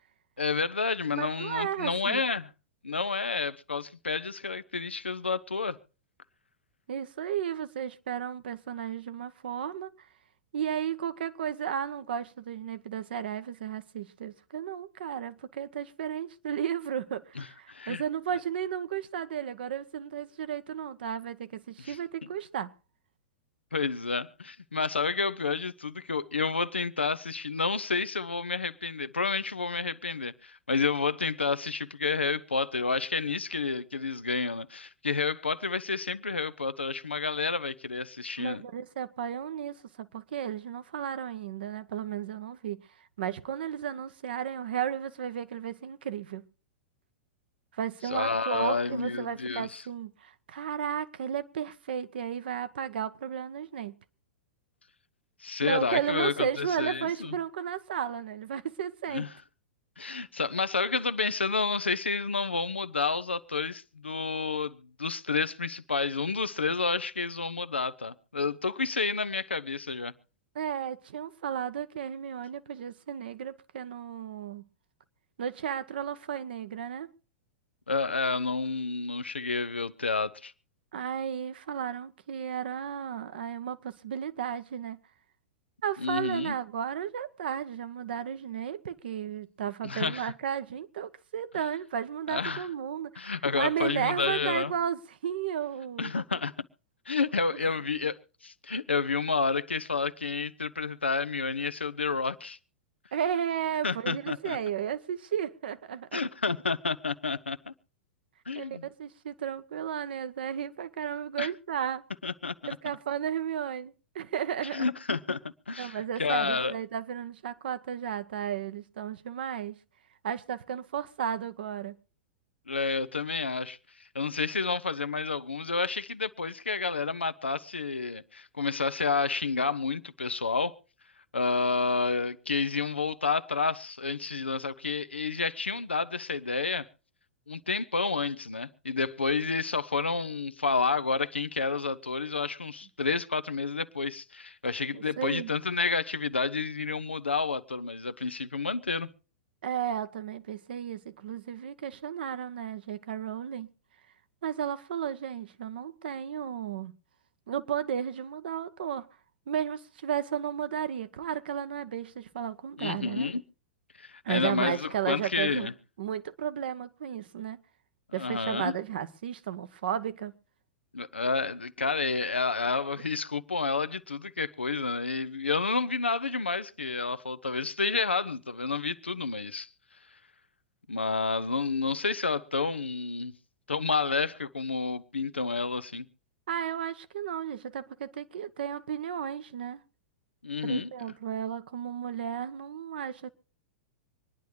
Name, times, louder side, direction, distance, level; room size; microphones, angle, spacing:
voice 1, 0.4-2.5 2.8-5.8 17.4-18.0 21.8-22.0 23.7-38.6 48.0-49.8 55.4-57.4 59.1-59.3 60.0-70.1 77.9-80.5 86.0-86.6 89.8-90.3 92.3-92.7 93.2-94.7 96.0-96.5 97.1-98.2 98.4-102.6 103.8-104.6 106.1-107.7 108.5-108.9 111.4-111.5 112.2-112.8 114.7-116.8 122.7-123.8 124.1-130.7 131.3-136.9 137.5-149.1 162.8-163.4 164.0-165.7 168.2-168.8 170.9-179.7 180.9-183.3 183.7-186.0 190.4-190.9, left 4 dB, 80° left, 0.6 m, -30 dB
voice 2, 1.1-2.2 6.9-9.9 10.5-22.7 38.4-42.8 43.2-46.4 47.7-53.9 55.6-59.2 70.5-74.6 75.4-77.1 80.9-85.0 85.8-96.1 97.5-97.7 103.1-106.2 108.5-112.0 112.6-114.9 115.8-119.8 120.2-121.9 144.9-145.5 149.6-153.7 154.4-156.9 157.5-159.1 159.5-163.3 164.2-165.7 166.0-167.6 168.1-170.3 186.5-189.8 190.6-193.3, right 9 dB, 60° right, 0.9 m, -34 dB
25.5 x 10.5 x 3.1 m
figure-of-eight pair, 100°, 6 cm